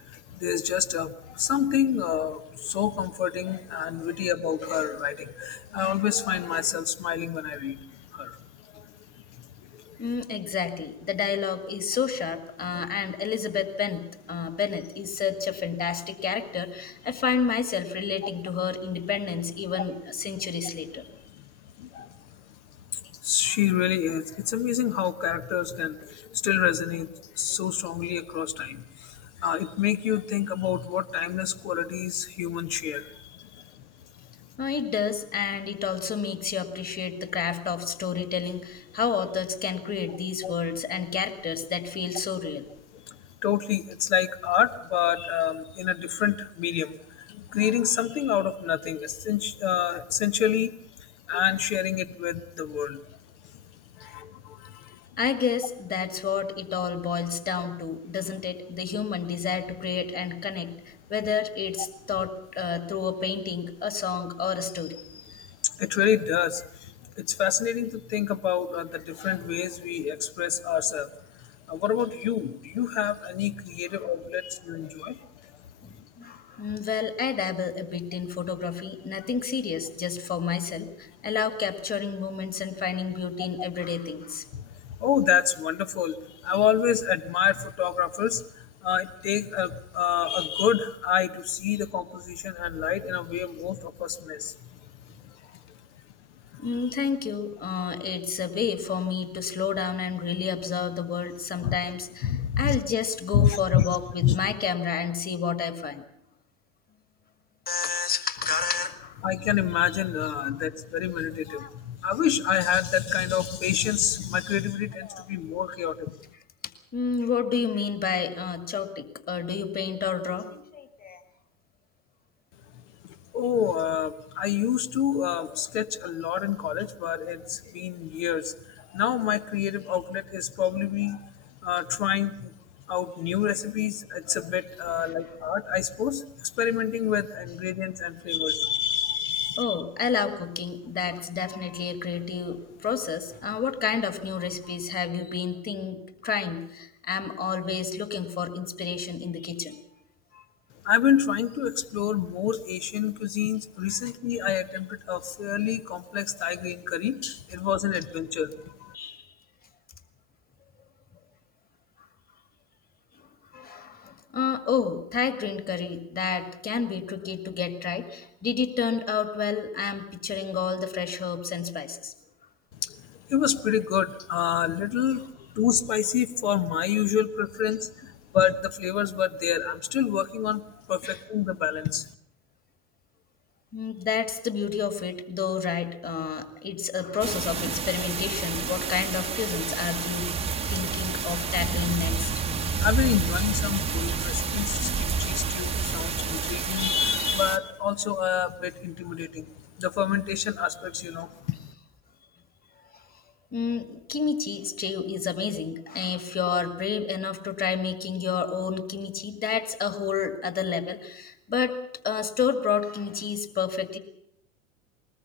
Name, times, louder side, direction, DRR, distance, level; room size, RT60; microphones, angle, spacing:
voice 1, 0.0-8.9 9.4-10.0 12.7-12.8 19.7-19.8 21.4-21.5 21.8-22.2 22.9-33.8 40.4-40.5 42.9-53.2 54.0-55.0 65.3-75.5 79.2-79.3 84.6-94.8 95.1-95.6 96.5-96.7 101.6-101.8 102.2-102.8 103.3-103.9 104.2-104.4 109.2-116.1 122.7-122.8 123.1-131.3 131.6-132.5 132.9-139.8 150.8-159.0 172.8-180.6 180.9-182.1 192.7-199.5 199.8-201.7, left 10 dB, 55° left, 13 dB, 1.0 m, -28 dB
voice 2, 10.0-21.1 34.6-42.6 54.0-54.2 55.2-65.5 73.9-74.0 74.4-74.5 75.8-84.5 96.6-106.0 107.7-109.2 110.4-110.5 111.5-111.7 115.1-115.2 116.9-121.2 139.6-149.8 150.3-150.4 158.9-159.3 163.5-172.1 181.0-181.2 183.7-190.3 190.7-192.3 194.3-194.4 202.9-203.2 203.5-211.7 212.0-214.0, left 7 dB, 20° left, 9 dB, 2.1 m, -30 dB
sound 1, 187.2-197.6, right 5 dB, 15° right, 0.9 m, -29 dB
21.0 x 19.5 x 7.0 m, 0.75 s
figure-of-eight pair, 85°, 41 cm